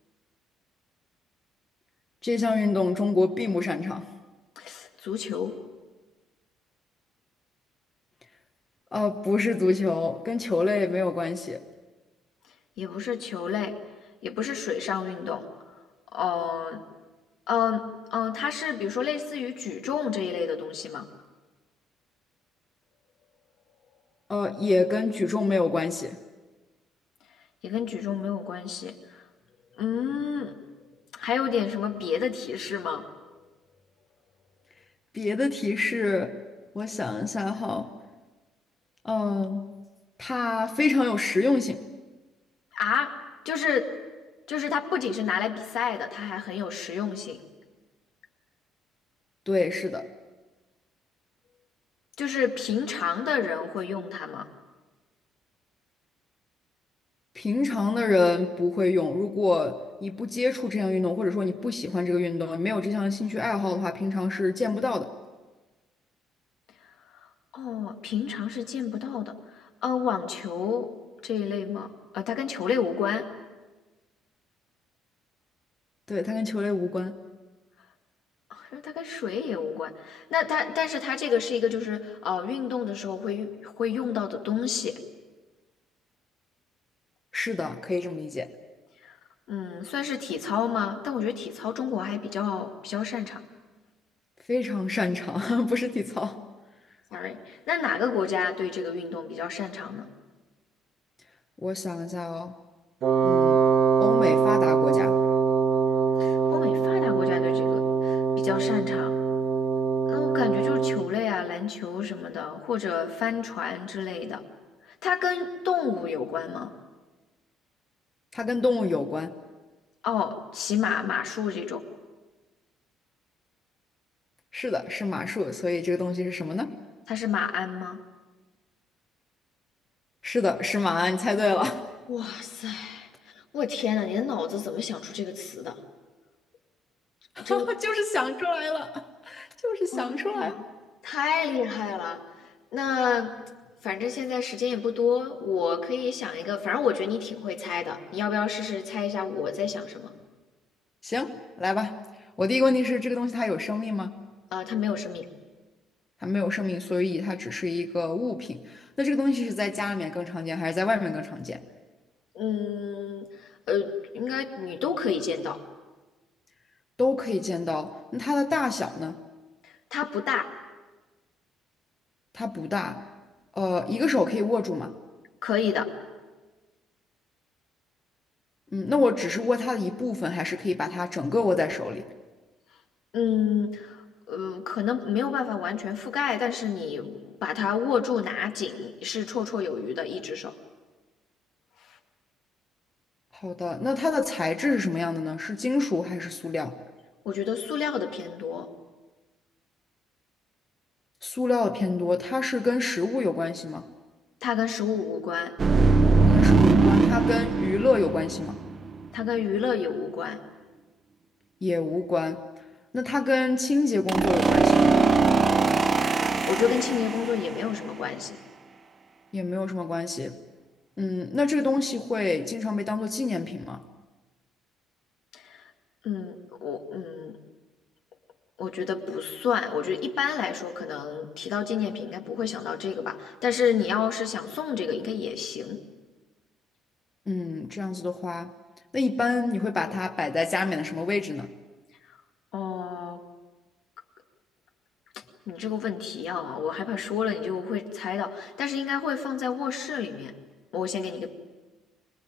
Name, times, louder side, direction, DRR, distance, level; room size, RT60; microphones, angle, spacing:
voice 1, 2.2-4.1 8.9-11.6 24.3-26.2 35.1-36.3 36.7-37.9 39.0-39.7 40.2-41.8 49.5-50.1 57.3-65.1 76.1-77.2 87.3-88.5 94.5-96.4 101.6-102.6 103.2-103.6 104.0-105.2 118.3-119.4 124.5-126.7 130.2-131.8 137.4-140.5 151.0-152.0 152.4-154.2 156.2-161.6 167.0-169.2 172.3-173.0 173.5-175.0 178.7-182.0 193.3-196.8 201.2-203.9 206.2-208.6 211.6-212.4 212.9-215.0 219.3-220.4 221.0-223.8 237.3-238.5 238.9-241.5, left 3 dB, 20° left, 5 dB, 1.1 m, -27 dB
voice 2, 4.6-5.6 12.8-13.8 14.2-15.5 16.1-16.8 17.5-21.1 27.6-29.2 29.8-30.6 31.1-33.0 42.7-43.2 43.5-43.9 44.5-47.4 52.2-54.5 67.2-67.3 67.5-70.9 71.2-73.3 78.5-85.0 89.0-89.2 89.5-93.4 97.1-100.1 106.2-109.1 110.1-114.4 114.9-116.7 120.0-121.8 127.1-128.0 132.1-135.8 137.4-137.7 139.9-140.6 141.0-142.2 142.7-143.4 143.8-150.1 154.5-155.3 162.3-165.6 169.6-170.5 175.4-175.9 183.1-190.5 197.2-198.7 204.4-205.5 209.1-210.4 216.0-218.4 225.3-225.7 226.0-227.4 228.6-235.8 242.5-243.2 245.1-250.3 250.7-251.3, left 7 dB, 70° left, 4 dB, 2.2 m, -29 dB
Wind instrument woodwind instrument, 103.0-111.1, right 6 dB, 50° right, 1.4 m, -23 dB
sound 1, 205.6-209.1 214.1-217.6, right 4 dB, 30° right, 1.1 m, -21 dB
25.0 x 20.5 x 9.1 m, 1.2 s
cardioid pair, 135°, 0 cm